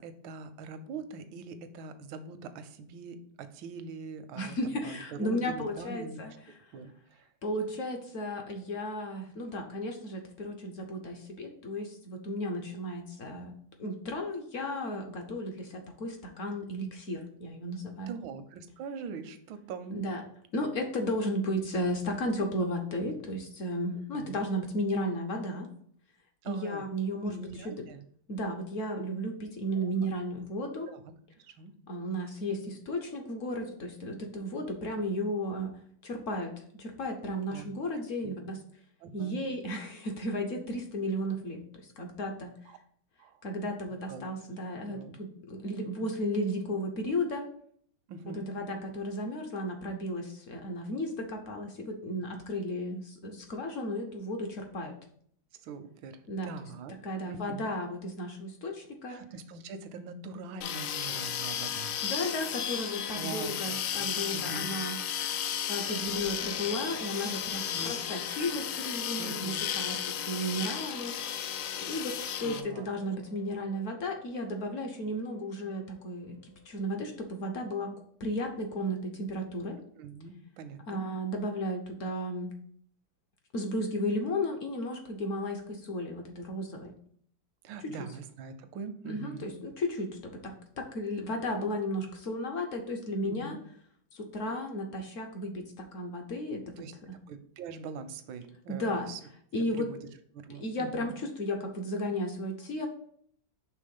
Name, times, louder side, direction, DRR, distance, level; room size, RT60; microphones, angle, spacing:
voice 1, 0.0-6.4 6.7-7.3 18.1-20.1 23.9-24.4 26.4-26.9 27.2-28.1 29.8-30.1 30.9-31.0 31.4-31.7 37.5-37.7 38.2-38.5 39.0-39.5 42.7-42.8 43.2-43.4 44.1-44.2 44.9-45.2 48.1-48.5 55.6-56.9 57.3-57.7 59.1-62.0 63.1-64.7 67.7-68.0 69.2-69.7 72.4-72.9 80.0-81.1 87.6-89.5 93.2-93.6 96.8-96.9 97.3-99.2 99.7-100.1 100.3-101.2, right 4 dB, 80° right, 10 dB, 1.4 m, -43 dB
voice 2, 4.4-6.3 7.4-18.1 19.9-20.2 20.5-25.7 26.4-27.7 28.3-30.9 31.9-35.7 36.0-38.6 39.1-41.6 42.0-42.5 43.4-47.5 48.3-54.9 56.3-56.5 57.0-59.2 62.0-65.0 65.7-70.0 70.3-71.1 71.8-77.9 78.2-79.8 80.9-82.5 83.5-86.9 87.8-88.0 89.1-93.5 94.1-96.6 97.1-97.2 98.7-99.1 99.5-99.9 100.6-102.9, equal, 55° left, 4 dB, 0.9 m, -34 dB
sound 1, 60.6-72.6, left 9 dB, 75° left, 1.2 m, -34 dB
sound 2, 66.1-77.4, left 4 dB, 30° left, 0.5 m, -52 dB
5.6 x 3.4 x 5.3 m, 0.63 s
omnidirectional pair, 2.1 m